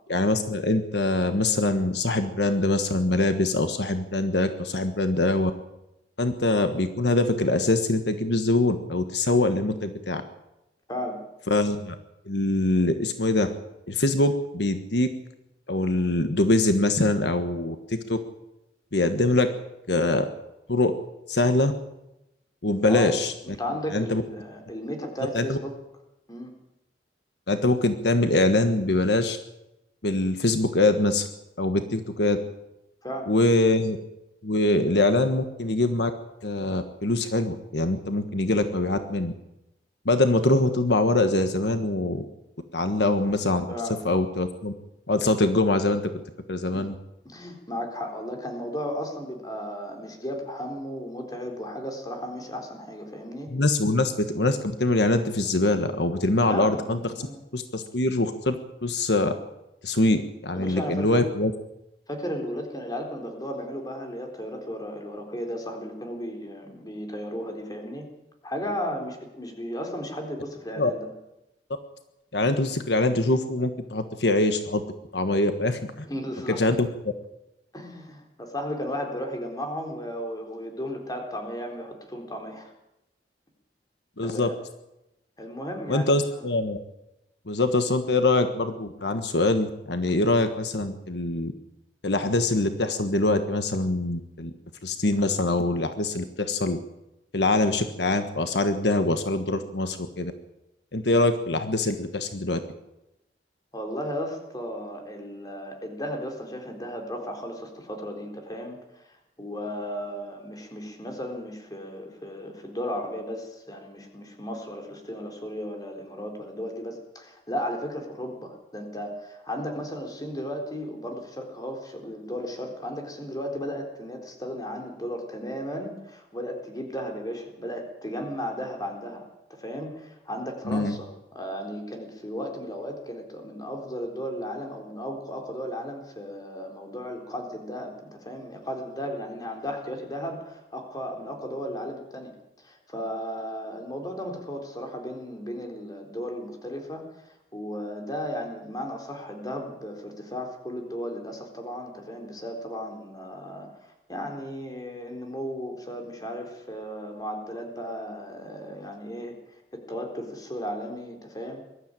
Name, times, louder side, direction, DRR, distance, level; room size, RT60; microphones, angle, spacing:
voice 1, 0.1-5.5 6.2-10.2 11.5-12.0 12.3-13.5 13.9-15.1 15.7-18.2 18.9-19.5 19.9-20.3 20.7-20.9 21.3-21.7 22.6-23.3 23.9-24.2 25.3-25.6 27.5-29.4 30.0-31.3 31.6-32.4 33.3-34.0 34.4-36.1 36.4-39.3 40.0-42.2 42.7-43.7 44.0-44.7 45.1-46.0 46.5-46.9 53.5-57.0 57.5-58.5 58.8-59.3 59.8-61.5 70.7-70.9 72.3-74.8 75.1-76.1 76.5-76.9 84.2-84.5 85.9-86.8 87.5-91.5 92.0-94.5 94.8-96.8 97.3-100.3 100.9-102.6 130.6-130.9, left 2 dB, 75° left, 8 dB, 1.5 m, -23 dB
voice 2, 10.9-11.2 22.8-23.1 23.4-25.7 26.3-26.5 33.0-33.3 43.7-44.1 46.7-46.8 47.2-53.5 56.5-57.4 60.5-61.3 62.1-68.1 68.4-71.1 76.0-76.6 77.7-82.7 84.2-84.6 85.4-86.4 103.7-159.4 159.7-161.6, equal, 20° left, 3 dB, 4.0 m, -35 dB
22.0 x 13.0 x 9.1 m, 0.91 s
head